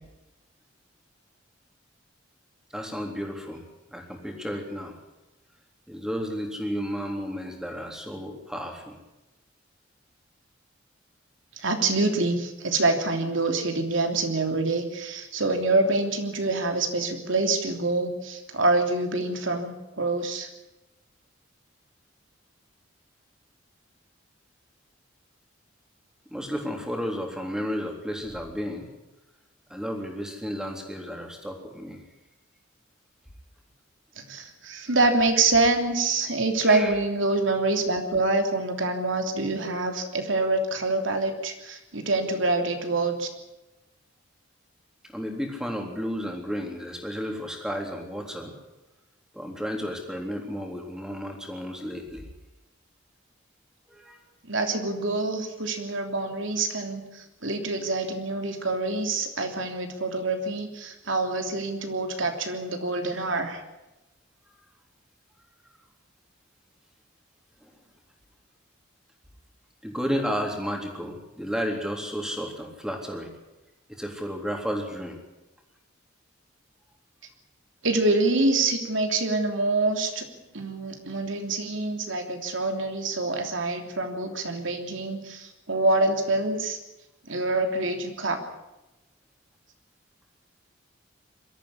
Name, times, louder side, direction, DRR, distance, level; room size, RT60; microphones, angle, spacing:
voice 1, 2.7-3.6 3.9-5.0 5.9-9.0 26.3-28.9 29.7-32.0 36.6-37.0 45.0-48.5 49.3-52.3 53.9-54.2 64.4-64.6 67.6-67.7 69.8-73.3 73.9-75.2, equal, 5° right, 2 dB, 3.6 m, -32 dB
voice 2, 11.6-20.5 34.3-43.3 54.5-63.6 77.8-80.2 80.5-86.8 87.3-88.4, right 2 dB, 70° right, 5 dB, 3.2 m, -26 dB
22.0 x 14.0 x 9.9 m, 1.0 s
head